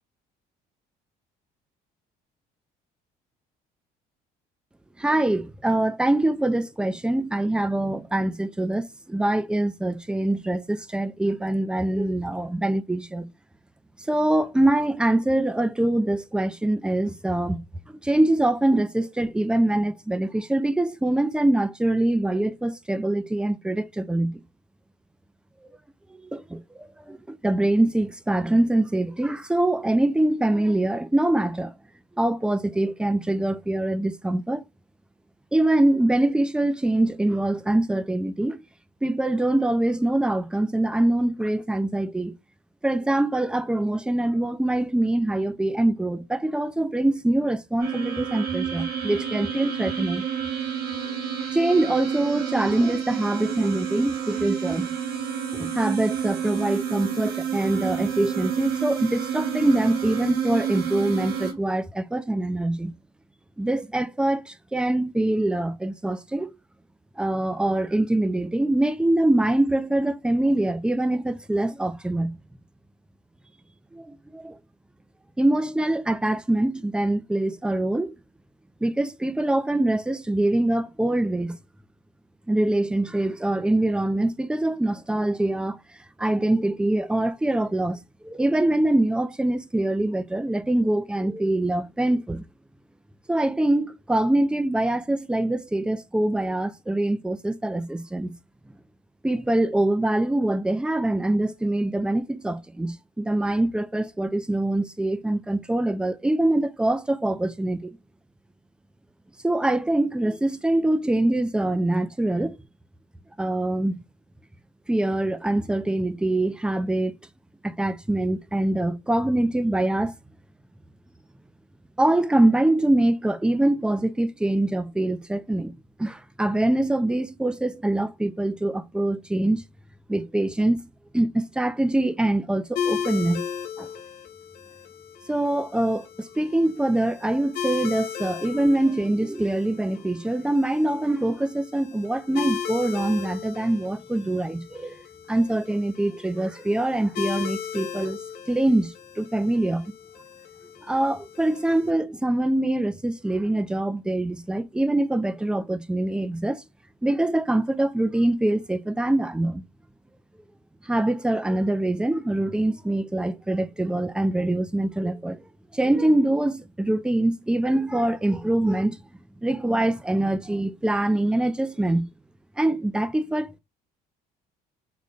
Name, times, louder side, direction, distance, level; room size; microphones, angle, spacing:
voice 1, 5.0-13.3 14.1-17.6 18.0-24.4 26.1-31.7 32.2-34.6 35.5-38.6 39.0-42.3 42.8-50.2 51.5-54.9 55.5-62.9 63.6-66.5 67.2-72.4 73.9-74.6 75.4-78.2 78.8-81.6 82.5-85.8 86.2-92.4 93.3-98.3 99.2-108.0 109.4-112.6 113.4-114.0 114.9-117.1 117.6-120.1 122.0-125.7 126.0-129.6 130.1-130.9 131.1-133.5 133.8-133.9 135.3-145.0 145.3-148.2 148.5-149.9 150.9-156.6 157.0-159.6 160.8-165.4 165.7-169.0 169.4-172.1 172.6-173.6, right 1 dB, 5° right, 0.3 m, -24 dB
sound 1, 47.8-61.5, right 8 dB, 70° right, 1.7 m, -29 dB
sound 2, 132.8-151.9, left 8 dB, 70° left, 0.6 m, -36 dB
3.8 x 2.1 x 3.7 m
cardioid pair, 110°, 17 cm